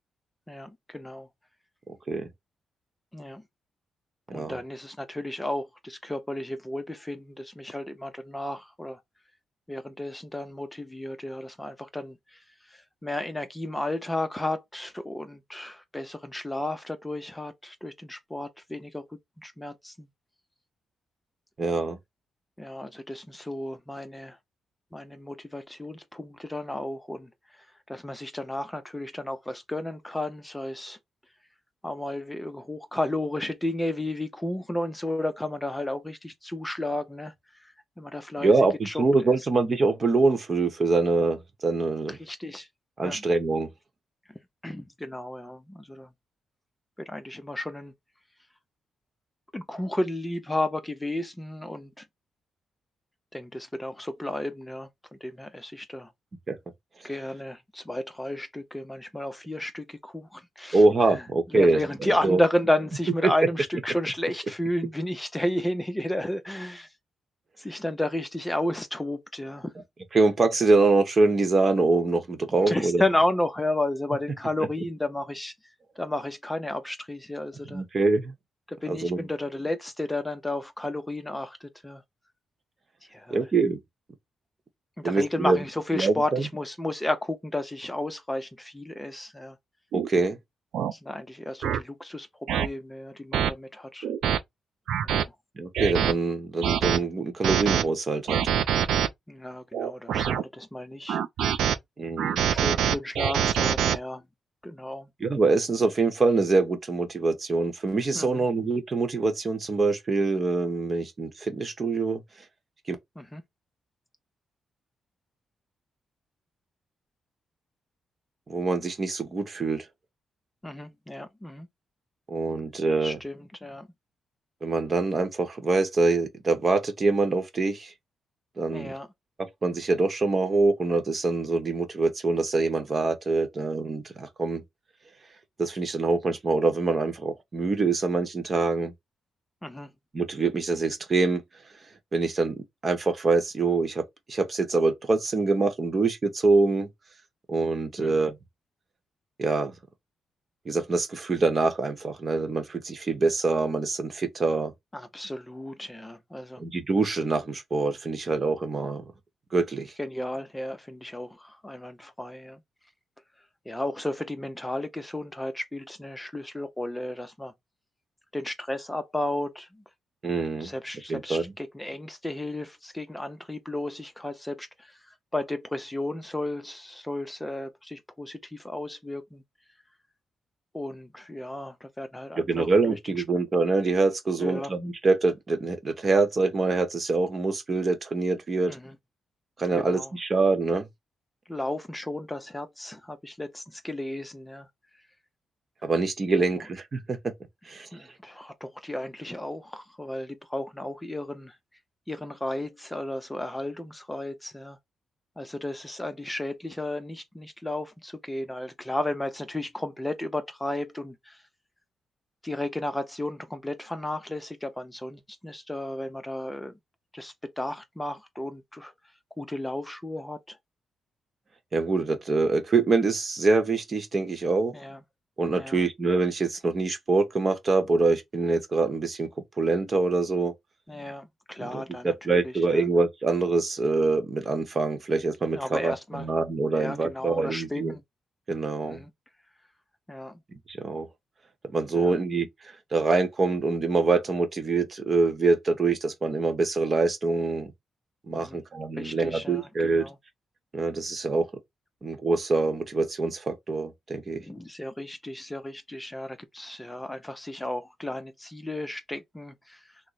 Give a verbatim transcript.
Ja, genau. Okay. Ja. Und Ja. dann ist es natürlich auch das körperliche Wohlbefinden, das mich halt immer danach oder währenddessen dann motiviert, ja, dass man einfach dann mehr Energie im Alltag hat und besseren Schlaf dadurch hat, durch den Sport, weniger Rückenschmerzen. Ja. Ja, also das sind so meine meine Motivationspunkte dann auch und dass man sich danach natürlich dann auch was gönnen kann, sei es auch mal wie hochkalorische Dinge wie wie Kuchen und so, da kann man da halt auch richtig zuschlagen, ne, wenn man da Ja, fleißig ab und zu gejoggt sollte ist. man sich auch belohnen für für seine seine Richtig, ja. Anstrengung. Genau, ja. Also, da bin eigentlich immer schon 'n 'n Kuchenliebhaber gewesen und denke, das wird auch so bleiben, ja. Von dem her esse ich da gerne zwei, drei Stücke, manchmal auch vier Stücke Kuchen. Oha, Wäh okay. während die Also anderen dann sich mit einem Stück schon schlecht fühlen, bin ich derjenige, der sich dann da richtig austobt, ja. Okay, und packst du dir dann auch noch schön die Sahne oben noch mit drauf, Das oder? dann auch noch, ja, also bei den Kalorien, da mache ich da mache ich keine Abstriche. Also, da Okay. da bin ich bin Also da der Letzte, der dann da auf Kalorien achtet, ja. Ja, Ja. okay. In der Regel mache ich so viel Sport, ich muss muss eher gucken, dass ich ausreichend viel esse, ja. Okay. Das sind eigentlich eher so die Luxusprobleme, ja, die man damit hat. Ja, okay, dann dann dann 'n guten Kalorienhaushalt hat. Ja, genau, da schadet es mal nicht. Mhm. Schön schön Schlafzone, ja, genau. Ja, aber Essen ist auf jeden Fall 'ne sehr gute Motivation. Für mich ist auch Mhm. noch 'ne gute Motivation zum Beispiel, ähm, wenn ich 'n Fitnessstudio ich gehe Mhm. wo man sich nicht so gut fühlt. Mhm, ja, mhm. Und, Das äh stimmt, ja. wenn man dann einfach weiß, da da wartet jemand auf dich, dann Ja. rafft man sich ja doch schon mal hoch und das ist dann so die Motivation, dass da jemand wartet, ne? Und ach komm, das finde ich dann auch manchmal oder wenn man einfach auch müde ist an manchen Tagen Mhm. motiviert mich das extrem, wenn ich dann einfach weiß: „Jo, ich habe ich habe es jetzt aber trotzdem gemacht und durchgezogen.“ Und, Mhm. äh ja, wie gesagt, das Gefühl danach einfach, ne? Man fühlt sich viel besser, man ist dann fitter. Absolut, ja. Also Und die Dusche nach dem Sport finde ich halt auch immer göttlich. Genial, ja, finde ich auch einwandfrei, ja. Ja, auch so für die mentale Gesundheit spielt's 'ne Schlüsselrolle, dass man den Stress abbaut, Mhm, selbst auf jeden Fall. selbst gegen Ängste hilft's, gegen Antrieblosigkeit. Selbst bei Depressionen soll's soll's, äh, sich positiv auswirken. Und ja, da werden halt Ja, einfach generell auf durch die den Sp Gesundheit, ne? Die ja. Herzgesundheit stärkt das d das Herz, sage ich mal. Herz ist ja auch 'n Muskel, der trainiert wird. Mhm. Kann ja alles Genau. nicht schaden, ne? Laufen schont das Herz, habe ich letztens gelesen, ja. Aber nicht die Gelenke. Und hm, ja doch, die eigentlich auch, weil die brauchen auch ihren ihren Reiz oder so Erhaltungsreiz, ja. Also, das ist eigentlich schädlicher, nicht nicht laufen zu gehen. Also, klar, wenn man jetzt natürlich komplett übertreibt und die Regeneration komplett vernachlässigt, aber ansonsten ist da wenn man da, äh, das bedacht macht und gute Laufschuhe hat Ja gut, das, äh, Equipment ist sehr wichtig, denke ich auch. Ja, Und ja. natürlich, ne, wenn ich jetzt noch nie Sport gemacht habe oder ich bin jetzt grad 'n bisschen korpulenter oder so, Ja, klar, dann dann vielleicht natürlich, sogar ja. irgendwas anderes, äh, mit anfangen. Vielleicht erst mal mit Aber erst mal Fahrradfahren oder ja, im genau, Wasser oder easy. schwimmen. Genau. Mhm. Ja. Denke ich auch. Wenn man so Ja. in die da reinkommt und immer weiter motiviert, äh, wird dadurch, dass man immer bessere Leistungen machen Mhm. kann, länger Richtig, ja, durchhält, genau. ne? Das ist ja auch 'n großer Motivationsfaktor, denke ich. Sehr richtig, sehr richtig. Ja, da gibt's ja einfach sich auch kleine Ziele stecken,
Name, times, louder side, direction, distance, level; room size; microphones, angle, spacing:
voice 1, 0.5-1.3 3.1-3.4 4.3-9.0 9.7-19.1 19.4-20.1 22.6-24.4 24.9-31.0 31.8-38.5 38.8-39.5 42.1-42.7 43.0-43.2 44.6-46.1 47.0-47.9 49.5-52.1 53.3-54.9 55.2-56.1 57.0-66.9 67.6-69.7 72.6-75.5 76.0-77.8 78.7-82.0 83.0-83.4 85.0-89.6 90.9-94.1 95.0-95.3 99.3-101.2 102.5-104.2 104.6-105.1 108.1-108.4 113.2-113.4 120.6-121.7 123.0-123.9 128.7-129.1 139.6-139.9 148.0-148.3 154.9-156.6 160.0-162.6 163.7-167.5 168.3-169.8 170.6-179.4 180.7-183.2 184.4-184.7 188.7-189.0 189.8-190.1 191.5-194.7 197.9-201.6 202.1-204.8 205.4-211.4 212.4-216.8 217.1-218.9 219.4-220.6 224.7-225.0 225.6-225.8 230.9-232.9 235.5-236.3 236.7-238.0 238.8-239.1 240.1-240.4 241.9-242.2 248.3-248.6 249.0-250.1 254.4-259.9, left 1 dB, 10° left, 0.6 m, -33 dB
voice 2, 21.6-22.0 38.4-42.2 43.0-43.7 56.5-56.6 60.7-62.4 70.1-73.0 77.7-78.3 78.9-79.2 83.3-83.8 85.0-85.6 86.0-86.4 89.9-90.4 95.6-98.4 102.0-102.4 105.2-112.2 112.9-113.0 118.5-119.8 122.3-123.2 124.6-127.9 128.6-128.9 129.6-134.6 135.6-138.9 140.1-141.4 142.1-144.0 144.3-146.9 147.5-148.4 149.4-149.7 150.7-154.7 156.6-159.0 159.5-159.9 170.2-170.7 171.1-171.4 182.5-188.7 189.6-190.9 195.8-197.3 197.7-197.9 221.7-224.7 225.4-229.3 229.6-230.5 231.6-237.9 238.5-239.0 240.7-241.1 241.7-242.5 242.9-247.7 248.3-250.0 250.7-251.5 252.0-254.4, right 3 dB, 40° right, 0.9 m, -25 dB
sound 1, 89.9-90.1 90.7-90.9 91.6-91.8 92.5-92.7 93.3-93.5 94.0-94.4 94.9-95.2 95.7-96.1 96.6-97.0 97.4-97.8 98.3-99.1 99.7-100.4 101.1-101.8 102.2-104.0, right 9 dB, 85° right, 0.4 m, -25 dB
3.0 x 2.1 x 3.9 m
cardioid pair, 75°, 0 cm